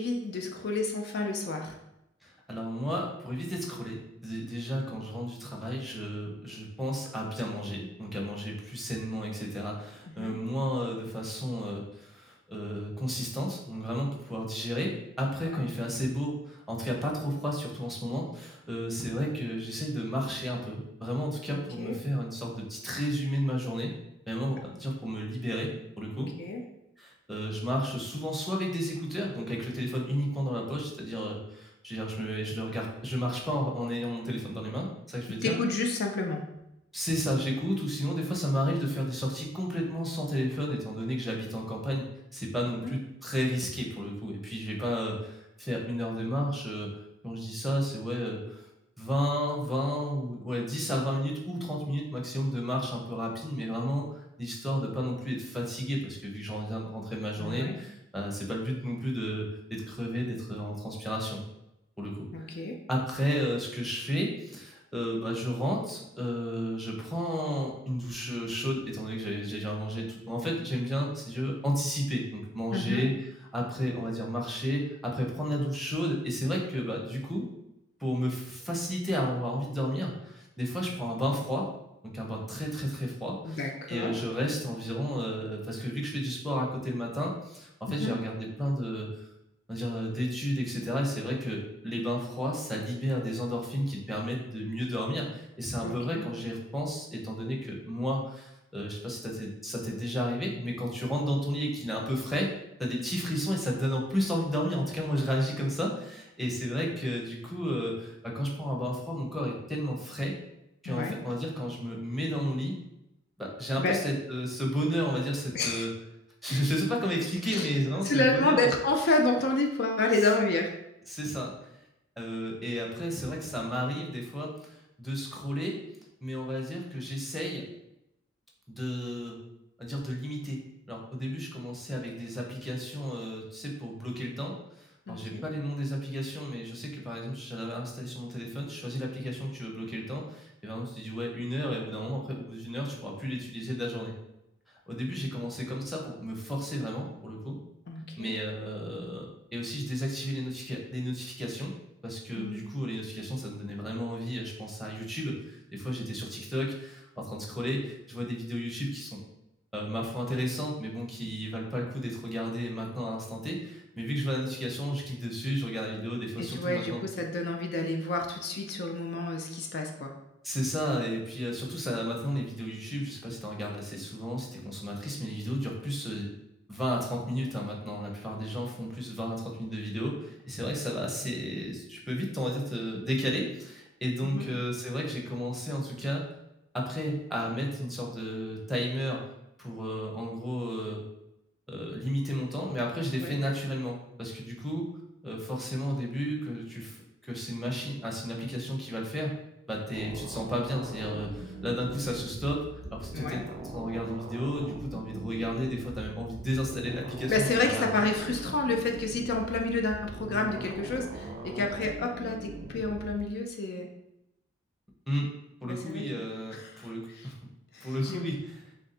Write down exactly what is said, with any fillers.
Évite de scroller sans fin le soir? Alors moi, pour éviter de scroller, dé déjà quand je rentre du travail, je je pense à bien manger, donc à manger plus sainement et cetera, heu, Mmh. moins, heu, de façon, heu heu, consistante, donc vraiment pour pouvoir digérer. Après quand il fait assez beau, en tout cas pas trop froid, surtout en ce moment, heu, c'est vrai que j'essaye de marcher un peu. Vraiment en tout cas pour me OK, faire une sorte de petit résumé de ma journée, vraiment, on va dire pour me libérer, pour le coup. OK. Heu, je marche souvent soit avec des écouteurs, donc avec le téléphone uniquement dans la poche, c'est-à-dire, heu, je veux dire, je me je le regarde je marche pas en en ayant mon téléphone dans les mains, c'est ça que je veux dire. Tu juste simplement? C'est ça, j'écoute ou sinon des fois ça m'arrive de faire des sorties complètement sans téléphone étant donné que j'habite en campagne, c'est pas non plus Mmh. très risqué pour le coup et puis je vais pas, heu, faire une heure de marche, heu, quand je dis ça, c'est ouais, heu, vingt vingt ou ouais dix à vingt minutes ou trente minutes maximum de marche un peu rapide, mais vraiment histoire de pas non plus être fatigué parce que vu que j'en viens de rentrer de ma journée, Ouais, heu, c'est pas le but non plus de d'être crevé, d'être en transpiration, pour le coup. OK. Après, heu, ce que je fais, heu, bah, je rentre, heu, je prends une douche, heu, chaude étant donné que j'ai j'ai déjà mangé tout en fait, j'aime bien, si tu veux, anticiper. Donc manger, Mmh. après on va dire marcher, après prendre la douche chaude et c'est vrai que, bah, du coup, pour me faciliter à avoir envie de dormir, des fois je prends un bain froid, donc un bain très, très, très froid et heu, D'accord. je reste environ, heu parce que vu que je fais du sport à côté le matin, en fait, j'ai Mmh. regardé plein de on va dire, heu, d'études et cetera et c'est vrai que les bains froids, ça libère des endorphines qui te permettent de mieux dormir et c'est un peu vrai quand OK. j'y repense étant donné que moi, heu, je sais pas si ça t'est ça t'est déjà arrivé, mais quand tu rentres dans ton lit et qu'il est un peu frais, tu as des petits frissons et ça te donne en plus envie de dormir. En tout cas, moi, je réagis comme ça et c'est vrai que du coup, heu, bah, quand je prends un bain froid, mon corps est tellement frais qu'en fait, Ouais. on va dire quand je me mets dans mon lit, bah, j'ai un peu Beh, cette, heu, ce bonheur, on va dire cette, heu, je je sais pas comment expliquer, mais vraiment ce soulagement bonheur d'être enfin dans ton lit pour aller dormir. c'est ça, heu et après c'est vrai que ça m'arrive des fois de scroller, mais on va dire que j'essaye de on va dire de limiter. Alors au début, je commençais avec des applications, heu, tu sais pour bloquer le temps. Alors j'ai pas OK. les noms des applications, mais je sais que par exemple, je l'avais installé sur mon téléphone, tu choisis l'application que tu veux bloquer le temps et par exemple, tu te dis: «Ouais, une heure» et au bout d'un moment après, au bout d'une heure, tu pourras plus l'utiliser de la journée. Au début, j'ai commencé comme ça pour me forcer vraiment, pour le coup. Mais OK. heu et aussi je désactivais les notifica les notifications parce que du Mmh. coup les notifications ça me donnait vraiment envie, heu, je pense à YouTube. Des fois j'étais sur TikTok en train de scroller, je vois des vidéos YouTube qui sont, heu, ma foi intéressantes, mais bon qui valent pas le coup d'être regardées maintenant à l'instant T. Mais vu que je vois la notification, je clique dessus, je regarde la vidéo, des fois Et tu surtout ouais, du maintenant coup, ça te donne envie d'aller voir tout de suite sur le moment, heu, ce qui se passe, quoi? c'est ça et puis, heu, surtout ça maintenant les vidéos YouTube, je sais pas si tu en regardes assez souvent, si tu es consommatrice, mais les vidéos durent plus, heu, vingt à trente minutes, hein, maintenant. La plupart des gens font plus vingt à trente minutes de vidéo et c'est vrai que ça va assez tu peux vite, on va dire, te décaler et donc Mmh. heu, c'est vrai que j'ai commencé en tout cas, après à mettre une sorte de timer pour, heu, en gros, heu heu, limiter mon temps, mais après je l'ai fait Ouais. naturellement. Parce que du coup, heu, forcément au début que tu f que c'est une machine ah, c'est une application qui va le faire, bah, tu es tu te sens pas bien. C'est-à-dire, heu, là d'un coup ça se stoppe, alors que tu étais Ouais. en train de regarder une vidéo, du coup tu as envie de regarder, des fois tu as même envie de désinstaller Bah, l'application c'est pour vrai que ça regarder. paraît frustrant le fait que si tu es en plein milieu d'un programme de quelque chose et qu'après hop là, tu es coupé en plein milieu, c'est Mmh. Pour le bah, coup c'est vrai oui, que heu, pour le coup pour le coup oui.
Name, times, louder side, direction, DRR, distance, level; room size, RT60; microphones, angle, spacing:
voice 1, 0.0-1.7 10.2-10.3 15.4-15.6 21.5-22.0 26.4-26.6 35.4-36.4 42.8-42.9 57.4-57.8 62.3-62.8 72.7-73.1 83.4-84.2 87.9-88.2 95.8-96.2 110.9-111.2 113.8-114.0 115.5-115.8 116.5-116.6 117.5-117.7 118.0-120.7 135.1-135.4 147.9-148.3 152.4-152.6 166.4-170.1 184.2-184.5 193.2-193.4 203.1-203.4 207.3-213.9 215.7-216.1 216.5-217.3 217.7-218.3, left 2 dB, 55° left, 3 dB, 0.4 m, -30 dB
voice 2, 2.2-23.9 24.3-25.7 26.0-26.3 27.0-35.6 36.9-42.0 42.3-46.9 47.2-48.7 49.0-54.1 54.4-61.4 62.0-62.5 62.9-73.1 73.5-77.5 78.0-81.7 82.0-89.1 89.7-102.5 102.8-110.3 110.8-112.7 113.4-115.9 116.4-118.7 121.1-121.7 122.2-125.8 126.2-127.6 128.7-129.4 129.8-130.6 130.9-134.5 135.1-144.1 144.9-147.6 148.2-149.3 149.5-151.7 152.0-159.2 159.7-167.0 170.4-176.3 176.7-186.3 186.7-189.2 189.6-191.0 191.7-194.9 195.2-199.3 199.7-202.6 202.9-207.9 215.1-215.3 215.6-217.4 217.8-218.6, equal, ahead, -2 dB, 0.7 m, -33 dB
sound 1, 199.9-213.2, right 2 dB, 35° right, 0.3 m, -41 dB
3.4 x 2.6 x 4.1 m, 0.85 s
head